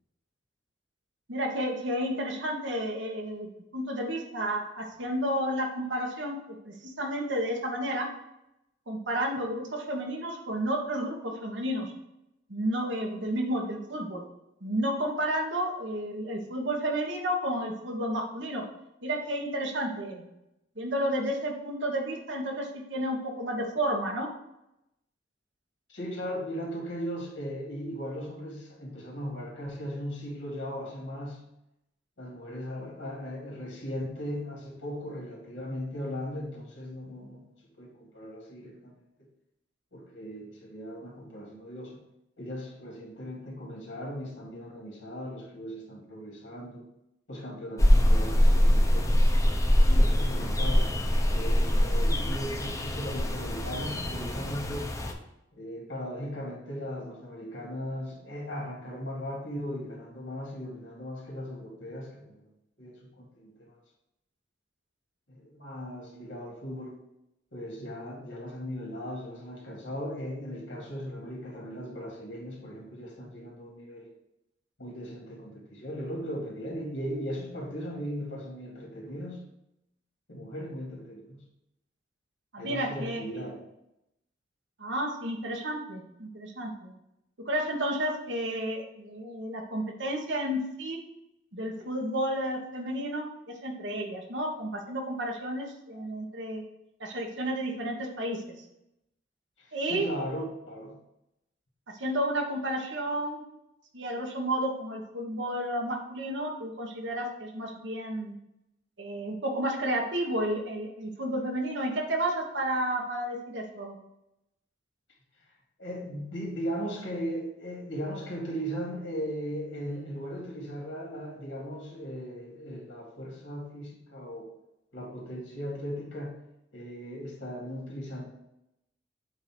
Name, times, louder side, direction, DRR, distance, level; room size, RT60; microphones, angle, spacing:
voice 1, 1.3-3.5 3.7-6.4 6.6-8.1 8.9-11.9 12.5-14.2 14.6-18.6 19.0-20.2 20.8-24.3 82.5-83.4 84.8-86.9 87.4-91.0 91.5-93.3 93.6-96.6 97.0-98.6 99.7-100.0 102.0-103.4 103.9-108.3 109.0-114.0, right 1 dB, 70° right, 0 dB, 1.2 m, -31 dB
voice 2, 25.9-31.4 32.2-37.4 37.8-38.9 39.9-42.0 42.4-46.8 47.3-49.3 49.9-50.9 51.3-54.9 55.5-62.4 62.8-63.8 65.3-66.9 67.5-74.1 74.8-79.4 80.3-81.5 82.6-83.6 99.6-101.0 115.8-124.5 124.9-126.4 126.7-128.2, equal, 85° left, -2 dB, 2.2 m, -38 dB
sound 1, 47.8-55.1, equal, 15° left, 0.6 m, -23 dB
7.9 x 2.7 x 5.9 m, 0.87 s
head